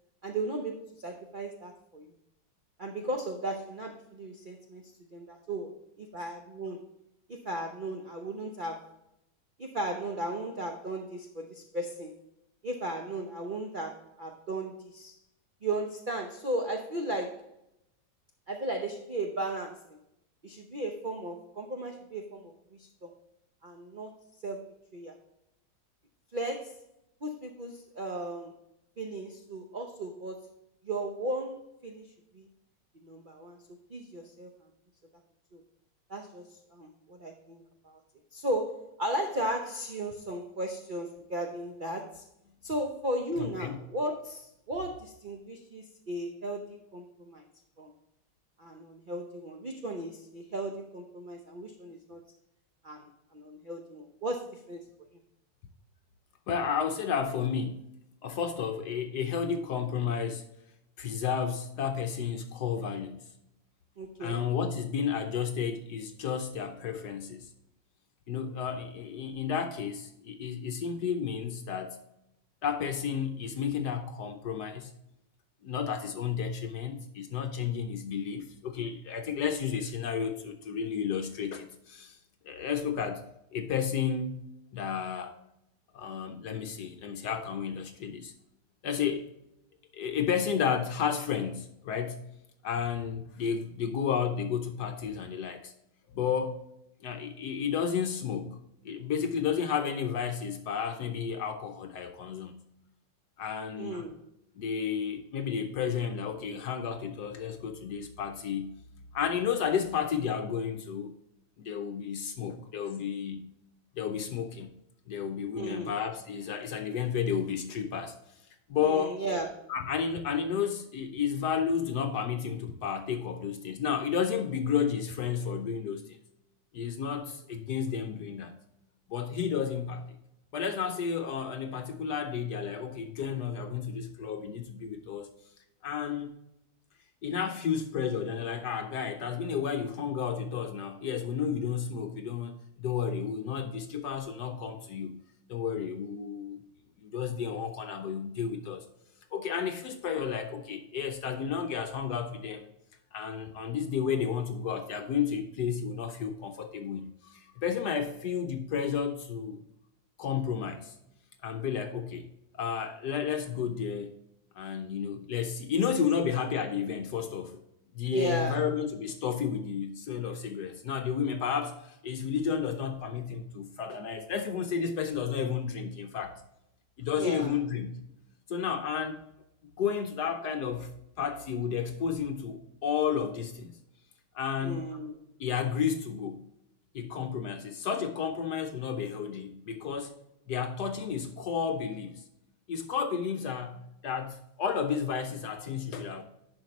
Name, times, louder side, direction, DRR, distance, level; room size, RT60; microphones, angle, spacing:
voice 1, 0.2-2.1 2.8-4.8 5.1-6.8 7.3-8.9 9.6-12.2 12.6-15.1 15.6-17.4 18.5-20.0 20.4-23.1 23.6-24.2 24.4-25.2 26.3-26.8 27.2-28.5 29.0-30.5 30.8-32.1 32.3-32.5 33.0-33.6 33.9-34.5 35.5-35.6 36.1-38.0 38.3-42.2 42.6-47.4 47.8-47.9 48.6-52.2 52.8-54.8 64.0-64.4 103.8-104.2 115.5-115.9 118.8-119.5 168.1-168.6 177.2-177.5 184.6-185.2, right 1 dB, 45° right, 2 dB, 0.6 m, -36 dB
voice 2, 43.4-43.8 56.5-57.9 58.2-60.4 61.0-63.3 64.2-67.5 68.3-72.0 72.6-74.9 75.6-82.2 82.4-83.2 83.5-84.5 84.7-85.3 85.9-88.3 88.8-89.3 89.9-92.3 92.6-95.7 96.1-96.7 97.0-98.6 98.8-102.5 103.4-104.0 104.6-108.8 109.1-111.1 111.6-113.5 113.9-114.7 115.1-118.1 118.7-119.2 119.7-126.2 126.7-128.6 129.1-130.1 130.5-135.3 135.8-136.3 137.2-145.2 145.5-146.6 147.0-148.9 149.3-152.7 153.1-159.6 160.2-160.9 161.4-162.3 162.5-164.1 164.6-167.6 167.9-176.4 177.0-178.0 178.5-179.2 179.8-183.7 184.3-184.9 185.4-186.5 186.9-190.1 190.5-192.2 192.7-196.2, left 7 dB, 70° left, 6 dB, 1.2 m, -32 dB
11.0 x 5.0 x 3.1 m, 0.81 s
omnidirectional pair, 1.9 m